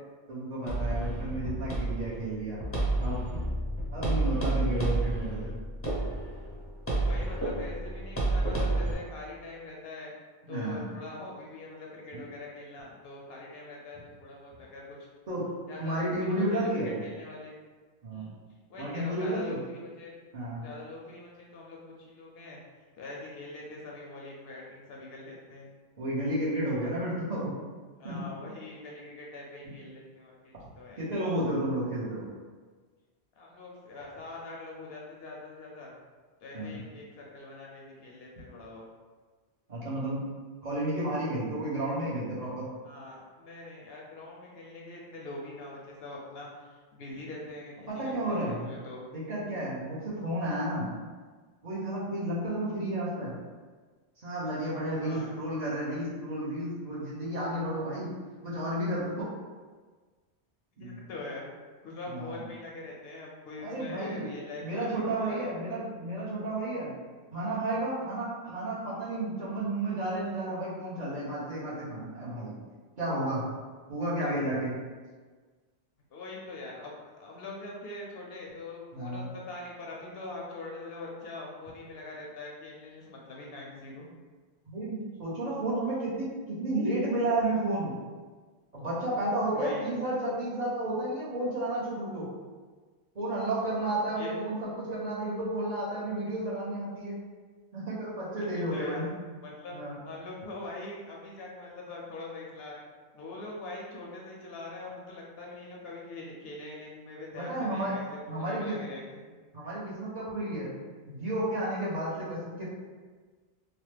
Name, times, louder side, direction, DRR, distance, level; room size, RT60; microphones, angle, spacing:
voice 1, 0.3-2.6 3.0-3.2 3.9-5.5 10.5-10.9 15.3-15.4 15.8-17.0 18.0-18.3 18.8-19.6 20.3-20.6 26.0-27.5 28.0-28.2 31.0-32.2 36.5-36.8 39.7-40.3 40.6-42.7 47.9-48.7 49.1-50.9 51.6-53.3 54.2-58.1 58.4-59.3 60.8-61.0 62.1-62.4 63.6-64.3 64.6-66.9 67.3-72.5 73.0-73.4 73.9-74.7 78.9-79.3 84.6-87.9 88.7-92.3 93.1-97.2 97.7-99.1 99.7-100.0 107.4-108.0 108.3-108.8 109.5-110.8 111.0-112.6, right 1 dB, 40° right, -8 dB, 0.8 m, -32 dB
sound 1, 0.7-8.9, right 2 dB, 20° left, 0.5 m, -30 dB
voice 2, 7.0-10.1 10.5-15.0 15.7-17.6 18.1-18.4 18.7-20.1 20.6-22.6 23.0-25.7 28.0-31.1 33.4-35.9 36.4-38.8 42.8-49.0 55.0-55.3 60.8-61.5 61.8-65.5 74.2-74.3 76.1-84.1 89.5-89.9 94.2-94.3 98.4-99.0 99.4-102.8 103.1-109.2 112.1-112.3, left 2 dB, 65° left, -2 dB, 0.7 m, -43 dB
3.0 x 2.0 x 3.2 m, 1.4 s
omnidirectional pair, 1.1 m